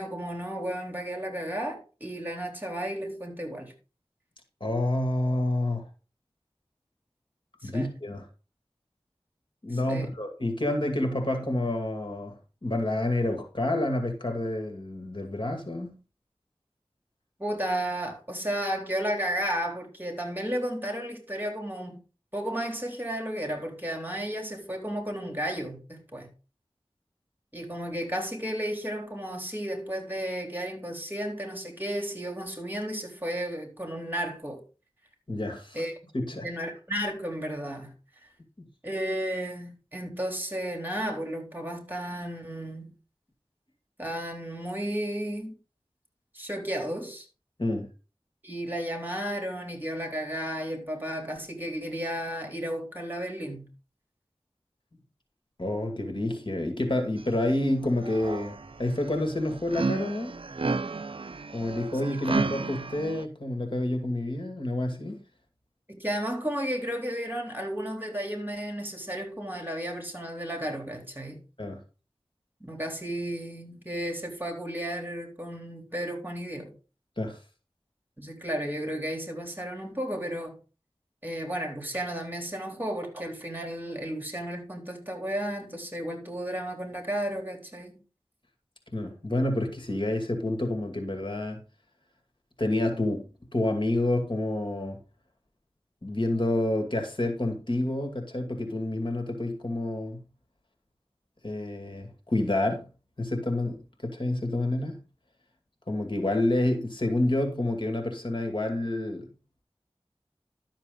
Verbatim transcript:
como no, weón, va a quedar la cagada, y la Nacha va y les cuenta igual. Oh, Sí, brígido. No, sí. pero ¿y qué onda que los papás como van, la van a ir a buscar, la van a pescar del, del brazo? Puta, o sea, quedó la cagada, porque también le contaron la historia como un poco más exagerada de lo que era, porque además ella se fue como con un gallo después. Y como que casi que le dijeron como sí, después de quedar inconsciente, no sé qué, siguió consumiendo y se fue con un narco, Ya, eh, que no chucha. era un narco en verdad. Eh, entonces, nada, pues los papás están, están muy choqueados Mm. y la llamaron y quedó la cagada y el papá casi que quería ir a buscarla a Berlín. Oh, qué brígido. ¿Y qué pa- y, pero ahí como que, ahí fue cuando se enojó la cara, ¿no? Como le dijo, oye, ¿qué les importa a usted? ¿Cómo la cago yo con mi vida? Una cosa así. Es que además como que creo que vieron algunos detalles medio necesarios como de la vida personal de la Caro, ¿cachai? Claro. No casi que se fue a culiar con Pedro, Juan y Diego. Claro. Entonces, claro, yo creo que ahí se pasaron un poco, pero eh, bueno, el Luciano también se enojó porque al final el Luciano les contó esta weá, entonces igual tuvo drama con la Caro, ¿cachai? Claro. Bueno, pero es que si llega a ese punto como que en verdad tenía tu, tu amigo como viendo qué hacer contigo, ¿cachai? Porque tú misma no te podés como eh, cuidar, en cierta, man- ¿cachai? En cierta manera. Como que igual, es- según yo, como que una persona igual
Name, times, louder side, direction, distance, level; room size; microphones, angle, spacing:
voice 1, 0.0-3.7 7.6-7.9 9.7-10.1 17.4-22.0 22.3-26.3 27.5-34.6 35.7-35.9 36.2-37.9 38.8-42.9 44.0-45.6 46.3-47.3 48.4-53.7 62.2-62.4 65.9-71.4 72.6-76.7 78.2-80.6 81.2-88.0, equal, 20° right, 3.7 m, -33 dB
voice 2, 4.6-5.9 7.6-8.3 9.6-12.4 12.6-16.0 35.3-35.8 36.1-36.5 38.6-38.7 47.6-47.9 55.6-60.3 61.5-65.2 71.6-71.8 77.2-77.4 88.9-91.6 92.6-93.3 93.5-95.0 96.0-100.2 101.4-102.9 103.2-105.0 105.9-109.3, left 1 dB, 50° left, 2.4 m, -28 dB
sound 1, 57.2-57.5 57.9-63.2, right 3 dB, 60° right, 0.5 m, -33 dB
12.0 x 7.2 x 4.0 m
wide cardioid pair, 40°, 10 cm